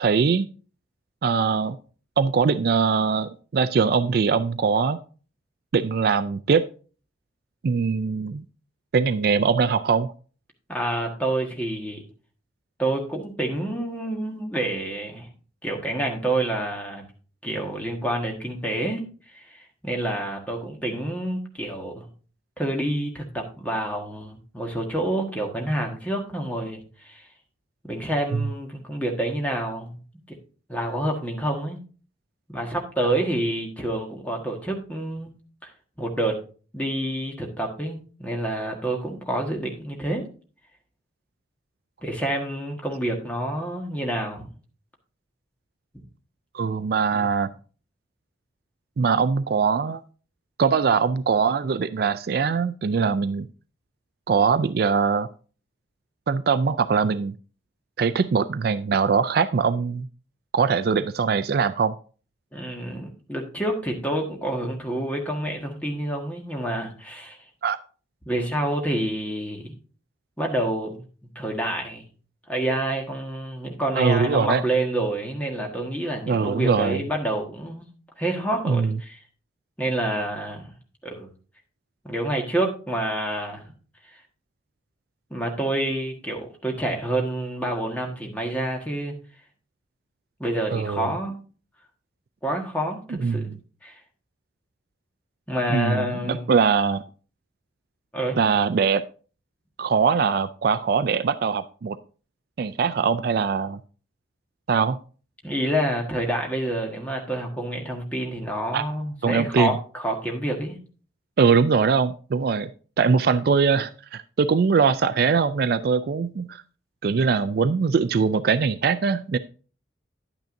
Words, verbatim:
thấy ờ, ông có định ờ, ra trường ông thì ông có định làm tiếp ừm, cái ngành nghề mà ông đang học không? À, tôi thì tôi cũng tính để kiểu cái ngành tôi là kiểu liên quan đến kinh tế, nên là tôi cũng tính kiểu thử đi thực tập vào một số chỗ kiểu ngân hàng trước, xong rồi mình xem Ừ. công việc đấy như nào, làm có hợp mình không ấy. Mà sắp tới thì trường cũng có tổ chức một đợt đi thực tập ấy, nên là tôi cũng có dự định như thế để xem công việc nó như nào. Ừ, mà mà ông có có bao giờ ông có dự định là sẽ kiểu như là mình có bị ờ, phân tâm á, hoặc là mình thấy thích một ngành nào đó khác mà ông có thể dự định sau này sẽ làm không? Ừm, đợt trước thì tôi cũng có hứng thú với công nghệ thông tin như ông ấy, nhưng mà À, về sau thì bắt đầu thời đại a i, con những con ừ, a i đúng nó rồi mọc đấy. lên rồi ấy, nên là tôi nghĩ là những Ừ, công đúng việc rồi. đấy bắt đầu cũng hết hot rồi. Ừ. Nên là ừ, nếu ngày trước mà mà tôi kiểu tôi trẻ hơn ba bốn năm thì may ra, chứ bây giờ thì Ừ. khó, quá khó thực Ừ. sự. Ừ. Mà Tức là ơi, là để khó là quá khó để bắt đầu học một ngành khác hả ông hay là sao? ý là thời đại bây giờ nếu mà tôi học công nghệ thông tin thì nó À, công nghệ sẽ thông tin. khó khó kiếm việc ấy. Ừ, đúng rồi đó ông, đúng rồi. Tại một phần tôi ờ, tôi cũng lo sợ thế đâu nên là tôi cũng kiểu như là muốn dự trù một cái ngành khác á.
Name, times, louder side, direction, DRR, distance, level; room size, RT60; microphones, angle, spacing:
voice 1, 0.0-0.5 1.2-1.8 2.2-5.0 5.7-6.7 7.6-8.4 8.9-10.1 28.3-28.5 46.5-47.5 49.0-50.0 50.6-53.5 54.3-55.3 56.3-57.3 58.0-60.1 60.5-61.9 67.6-67.8 73.9-74.6 76.3-77.0 78.7-79.0 90.7-91.1 93.1-93.6 95.7-97.0 98.4-99.0 99.8-102.0 102.6-103.8 104.7-105.0 108.7-108.9 109.2-109.8 111.4-112.7 113.0-116.6 117.0-119.4, right 5 dB, 50° right, 13 dB, 0.3 m, -22 dB
voice 2, 10.7-12.0 12.8-15.3 15.6-17.0 17.4-19.0 19.3-22.1 22.6-27.3 27.8-30.0 30.7-31.8 32.5-35.3 36.0-36.4 36.7-40.3 42.0-44.5 45.9-46.0 47.1-47.2 62.5-67.4 68.2-69.7 70.4-71.0 71.3-72.1 72.5-77.8 78.2-79.2 79.8-80.7 81.0-81.3 82.0-83.7 85.3-89.2 90.4-91.4 92.4-93.5 93.8-94.0 95.5-96.5 98.1-98.4 105.4-110.8, right 1 dB, 10° left, 1 dB, 1.5 m, -28 dB
10.5 x 8.9 x 2.6 m, 0.38 s
head